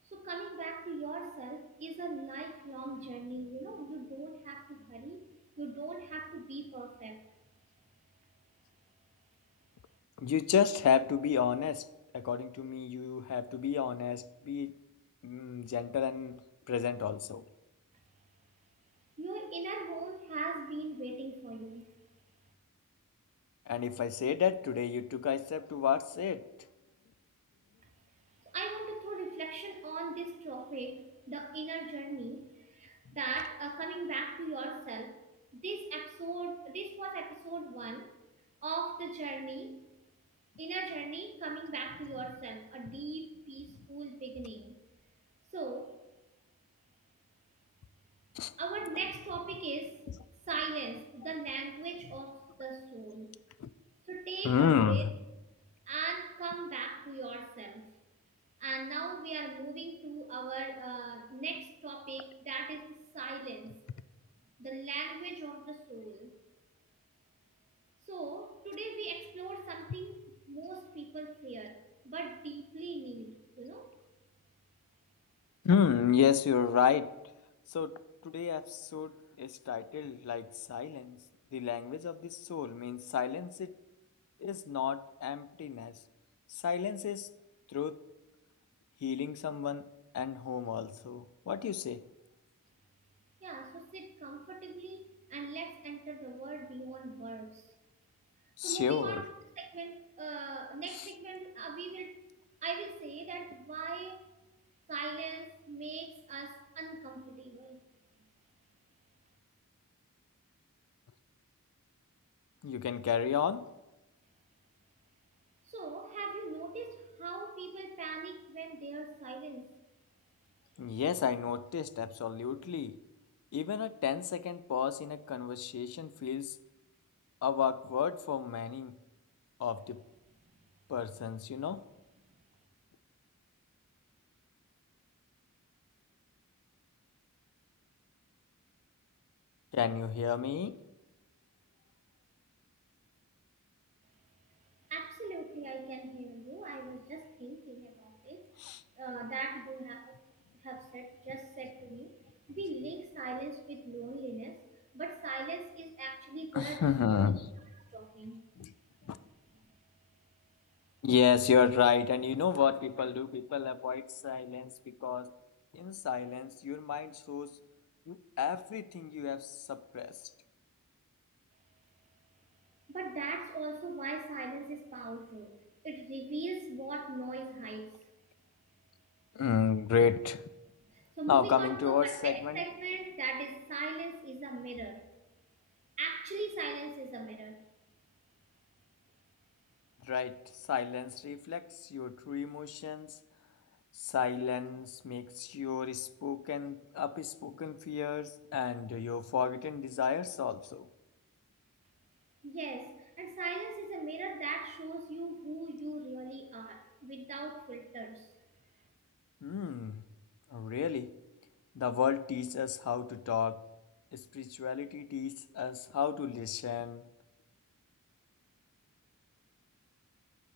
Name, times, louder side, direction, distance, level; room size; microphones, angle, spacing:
voice 1, 0.0-5.3 5.6-7.2 19.2-22.0 28.4-35.3 35.5-38.1 38.6-39.9 40.6-44.8 45.5-46.0 48.6-50.1 50.5-53.3 54.1-55.0 55.9-57.9 58.6-63.8 64.6-66.3 68.1-74.0 93.4-97.6 98.6-102.3 102.6-104.3 104.9-107.8 115.7-119.8 130.4-130.5 144.9-148.4 149.0-150.2 150.6-152.1 152.5-154.6 154.9-157.3 157.9-158.4 159.5-159.6 172.9-175.5 175.8-178.0 180.8-185.1 186.0-187.6 202.4-208.3, right 3 dB, 30° right, 0.7 m, -40 dB
voice 2, 10.2-11.8 12.1-14.7 15.2-16.4 16.7-17.4 23.7-26.4 48.4-48.5 53.6-53.7 54.4-55.0 75.6-77.1 77.7-78.0 78.2-81.2 81.5-83.7 84.4-85.9 86.6-87.3 87.7-88.0 89.0-89.8 90.1-92.0 98.6-99.2 101.0-101.1 112.6-113.7 120.8-122.9 123.5-126.5 127.4-128.9 129.6-130.0 130.9-131.8 139.7-140.8 148.6-148.8 156.5-157.4 158.6-158.7 159.1-159.2 161.0-165.3 165.7-167.5 168.1-170.1 179.4-180.4 181.3-182.6 190.1-190.4 190.7-193.1 194.0-200.9 209.4-210.0 210.5-211.1 211.8-213.6 214.1-217.0, left 8 dB, 70° left, 0.3 m, -31 dB
9.3 x 4.1 x 4.8 m
head